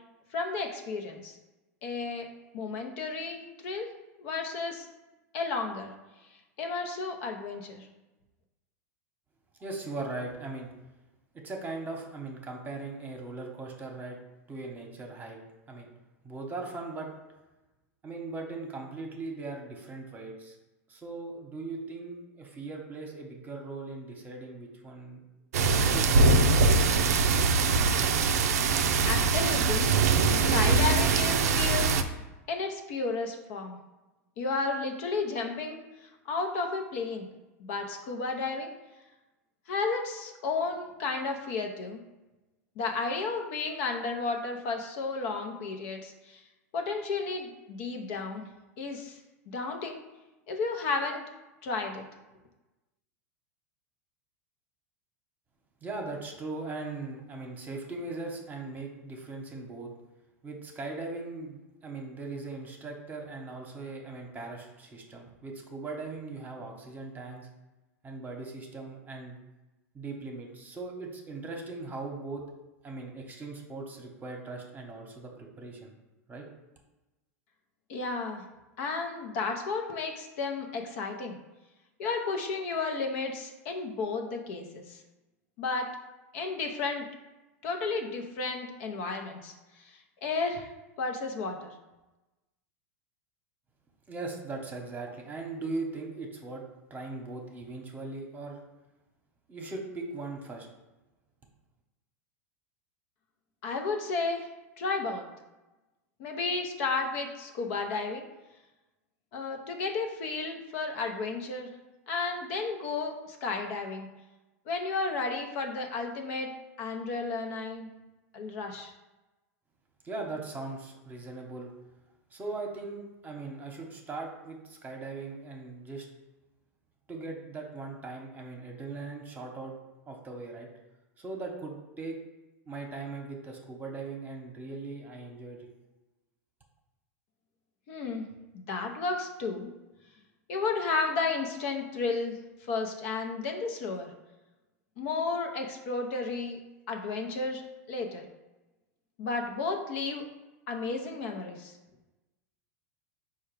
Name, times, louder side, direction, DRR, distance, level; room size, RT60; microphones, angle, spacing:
voice 1, 0.3-1.4 1.8-2.3 2.5-3.9 4.2-4.9 5.3-5.9 6.6-7.9 29.0-29.9 30.3-31.9 32.5-33.8 34.4-37.3 37.6-38.7 39.7-42.0 42.8-46.4 46.7-48.4 48.8-49.2 49.5-50.0 50.5-51.2 51.6-52.0 77.9-78.4 78.8-81.4 82.0-85.0 85.6-85.9 86.3-87.1 87.6-89.5 89.8-89.9 90.2-90.7 91.0-91.7 103.6-104.5 104.8-105.2 106.2-108.2 109.3-111.7 112.1-114.1 114.7-116.5 116.8-117.9 118.3-118.9 137.9-138.3 138.5-139.7 140.5-142.4 142.7-144.1 145.0-146.6 146.9-147.6 147.9-148.3 149.2-150.3 150.7-151.7, left 4 dB, 60° left, 3 dB, 0.7 m, -32 dB
voice 2, 9.6-10.7 11.3-14.2 14.5-15.4 15.7-15.9 16.2-17.1 18.0-20.6 20.9-25.2 25.9-26.5 55.8-59.9 60.4-67.5 68.0-69.4 69.9-72.4 72.8-75.9 76.3-76.5 94.1-96.6 96.9-98.6 99.5-100.7 120.0-121.7 122.3-126.1 127.1-129.8 130.1-130.7 131.2-132.2 132.7-135.7, right 3 dB, 20° right, 1 dB, 1.0 m, -39 dB
sound 1, 25.5-32.0, right 3 dB, 85° right, 0.4 m, -23 dB
4.5 x 2.3 x 4.6 m, 1.1 s
hypercardioid pair, 110°, 8 cm